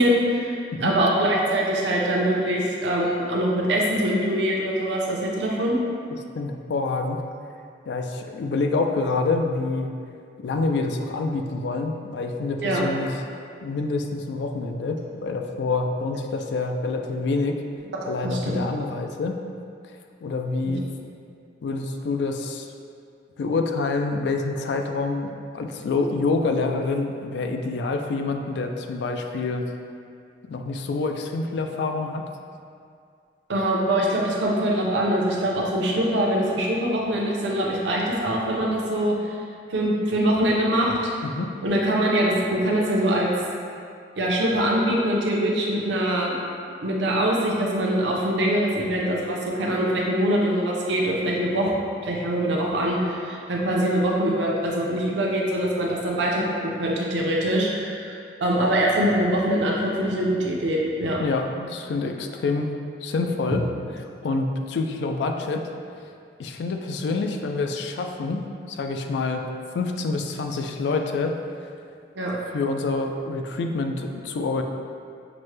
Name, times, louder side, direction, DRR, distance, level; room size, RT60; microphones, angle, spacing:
voice 1, 0.0-5.8 12.6-12.8 18.2-18.6 20.6-20.7 33.5-39.2 39.7-41.1 41.6-43.3 44.2-46.4 46.8-51.7 52.0-61.2 72.2-72.3, right 1 dB, 75° right, -2 dB, 0.6 m, -23 dB
voice 2, 6.3-7.2 7.9-9.9 10.4-13.1 13.6-17.6 18.1-19.4 19.8-19.9 20.2-20.8 21.6-22.7 23.4-29.7 30.4-32.3 41.2-41.5 61.2-62.7 63.0-63.7 64.2-65.7 66.4-68.4 68.7-69.5 69.7-71.4 72.5-74.6, left 3 dB, 70° left, 4 dB, 0.3 m, -27 dB
5.9 x 2.1 x 3.2 m, 2.3 s
head